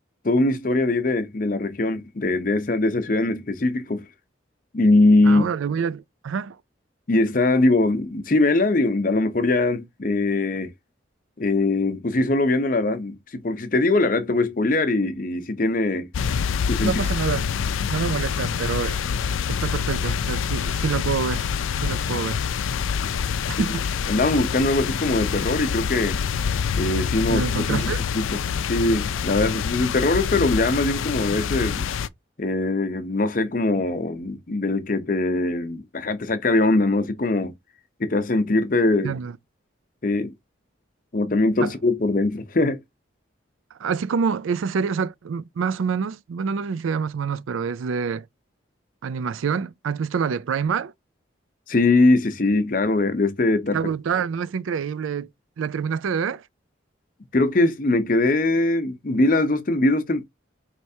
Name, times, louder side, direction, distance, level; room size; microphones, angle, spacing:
voice 1, 0.2-4.0 4.7-5.5 7.1-10.7 11.4-16.1 16.7-16.9 24.1-26.2 26.8-27.8 28.1-28.4 28.7-31.9 32.4-37.5 38.0-39.2 40.0-40.3 41.1-42.8 51.7-53.8 57.3-60.2, left 2 dB, 45° left, 0.7 m, -21 dB
voice 2, 5.2-6.6 16.8-17.5 17.9-19.0 19.5-21.5 21.8-22.4 23.5-23.8 27.3-28.0 39.0-39.4 41.6-41.7 43.7-48.3 49.0-50.9 53.7-55.3 55.6-56.4, right 6 dB, 85° right, 0.4 m, -27 dB
sound 1, 16.1-32.1, left 7 dB, 85° left, 0.4 m, -26 dB
4.5 x 3.2 x 2.7 m
head